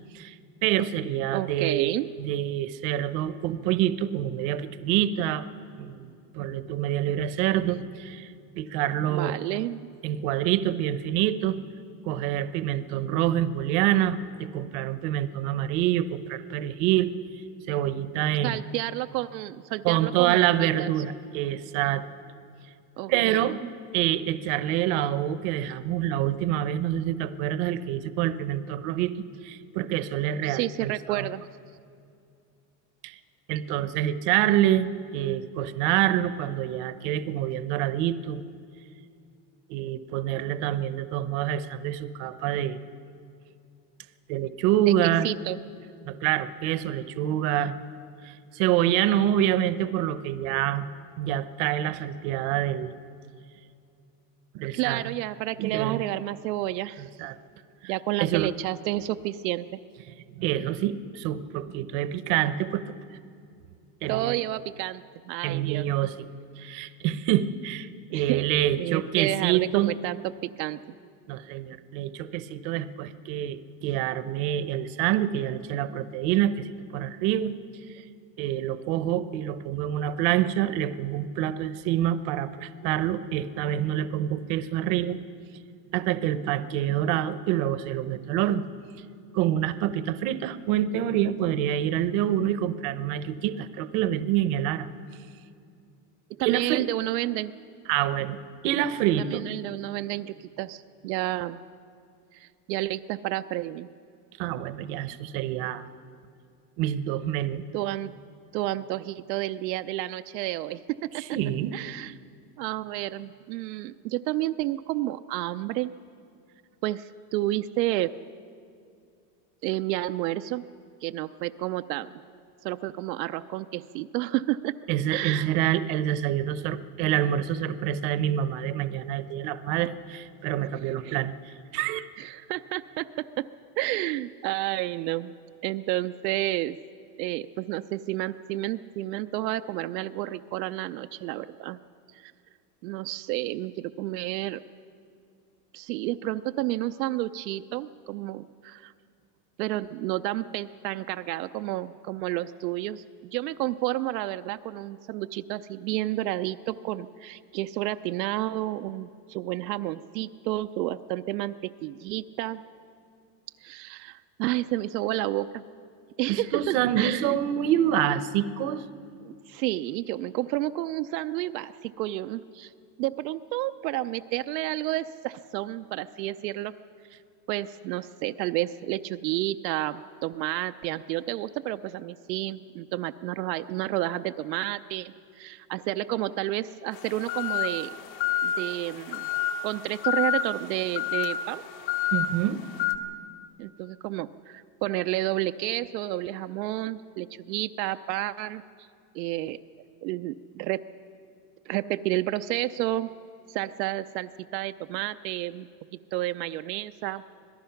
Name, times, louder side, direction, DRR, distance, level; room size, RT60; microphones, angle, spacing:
voice 1, 0.6-5.5 5.8-6.1 6.3-9.4 10.0-11.6 12.0-17.1 17.7-18.6 19.8-22.0 23.1-23.6 23.9-31.3 33.0-33.2 33.5-38.4 39.7-42.8 44.3-45.3 46.0-47.8 48.2-50.9 51.2-52.9 54.5-55.1 55.6-56.0 57.0-57.4 57.8-57.9 58.2-58.5 60.4-62.8 64.0-64.4 65.4-66.3 66.6-69.9 71.3-77.5 78.4-85.2 85.9-88.6 89.3-94.9 96.4-96.9 97.9-98.4 98.6-99.4 104.4-105.8 106.8-107.6 111.3-111.7 124.9-131.3 131.7-132.1 166.3-168.8 192.1-192.6, right 12 dB, 50° right, 14 dB, 0.9 m, -26 dB
voice 2, 1.3-2.1 8.7-8.8 9.1-9.9 18.4-20.9 23.0-23.7 30.4-31.5 44.8-45.6 54.6-57.1 57.9-59.8 64.1-65.9 68.1-68.5 68.7-70.8 96.3-97.5 99.2-101.6 102.3-103.9 107.7-108.1 108.5-111.1 111.7-112.1 112.6-115.9 116.8-118.1 119.6-120.6 121.0-122.1 122.6-124.7 125.1-125.6 130.9-131.2 132.2-133.5 133.8-135.3 135.6-136.8 137.2-141.8 142.1-142.3 142.8-144.6 145.7-148.9 149.6-162.6 163.6-165.6 166.2-167.4 169.2-172.7 173.0-176.7 177.1-177.2 177.5-187.9 188.4-189.3 189.6-191.6 193.6-198.6 199.1-199.6 200.0-200.8 201.7-203.1 203.5-205.7 206.1-207.2, right 16 dB, 80° right, 9 dB, 0.7 m, -30 dB
sound 1, 186.9-193.0, left 9 dB, 55° left, 1.3 m, -29 dB
26.0 x 18.0 x 5.8 m, 2.4 s
supercardioid pair, 155°, 50 cm